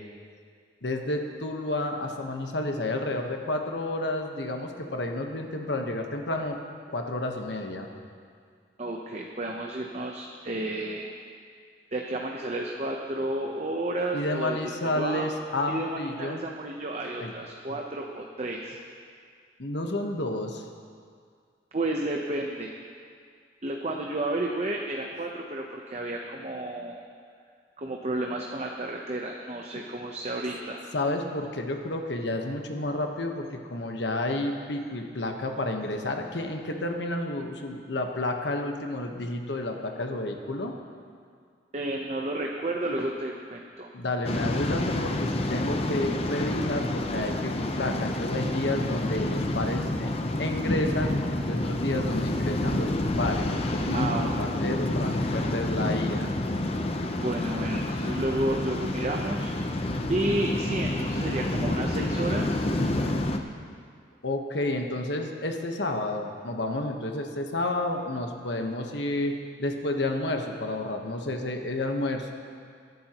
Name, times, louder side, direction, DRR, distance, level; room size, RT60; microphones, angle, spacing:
voice 1, 0.8-6.6 6.9-7.9 14.1-16.4 17.2-17.3 17.7-17.8 19.6-20.6 29.7-29.8 30.9-40.7 43.9-50.1 50.4-51.1 51.5-56.3 64.2-69.3 69.6-72.3, left 1 dB, 70° left, 3 dB, 1.2 m, -30 dB
voice 2, 8.8-11.1 11.9-15.3 15.7-18.8 21.7-22.7 23.6-27.0 27.8-30.9 41.7-43.9 53.9-54.3 57.2-59.5 60.1-62.6, right 1 dB, 35° right, 0 dB, 0.8 m, -31 dB
Waves surf, 44.2-63.4, left 1 dB, 35° left, 0.7 m, -28 dB
22.5 x 11.0 x 3.0 m, 2.1 s
head